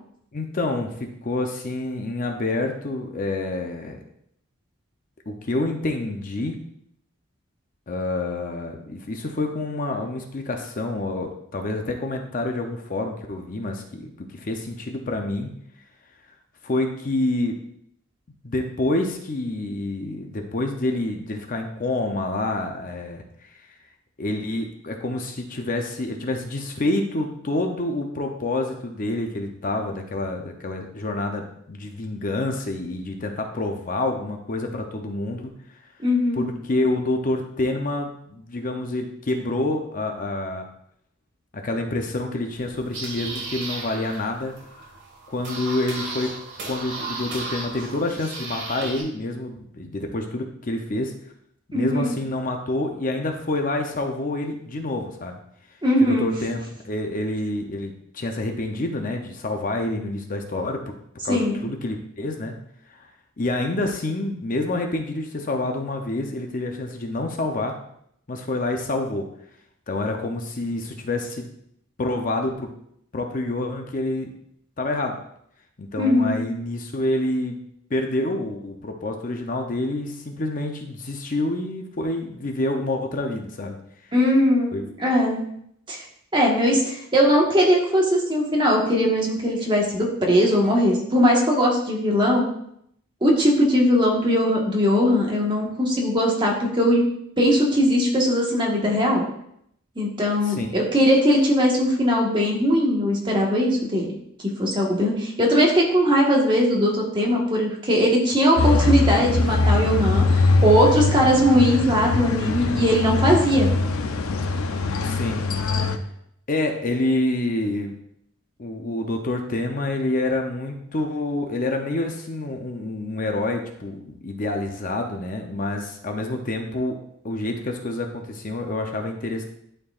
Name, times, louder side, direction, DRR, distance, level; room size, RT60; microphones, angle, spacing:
voice 1, 0.3-4.0 5.3-6.6 7.9-15.5 16.6-17.6 18.4-23.8 24.2-35.5 36.3-40.7 41.5-44.9 45.3-46.4 46.6-51.1 51.7-55.4 56.0-60.9 61.2-62.6 62.9-63.1 63.4-67.8 68.3-69.3 69.9-71.5 72.0-72.7 73.1-74.3 74.8-75.2 75.8-77.6 77.9-83.8 84.0-84.1 84.7-84.8 100.4-100.7 115.0-115.5 115.8-115.9 116.5-117.9 118.6-127.0 127.2-129.4, left 2 dB, 40° left, 3 dB, 0.6 m, -27 dB
voice 2, 36.0-36.5 51.7-52.1 55.8-56.3 61.3-61.6 76.0-76.4 84.1-84.7 85.0-85.4 85.9-86.0 86.3-92.5 93.2-97.0 97.4-99.3 100.0-104.1 104.6-113.7, equal, 20° right, -2 dB, 1.3 m, -20 dB
sound 1, 42.5-49.0, right 3 dB, 55° right, 1.8 m, -35 dB
sound 2, 108.6-116.0, left 3 dB, 80° left, 0.6 m, -22 dB
11.5 x 4.4 x 2.4 m, 0.72 s
head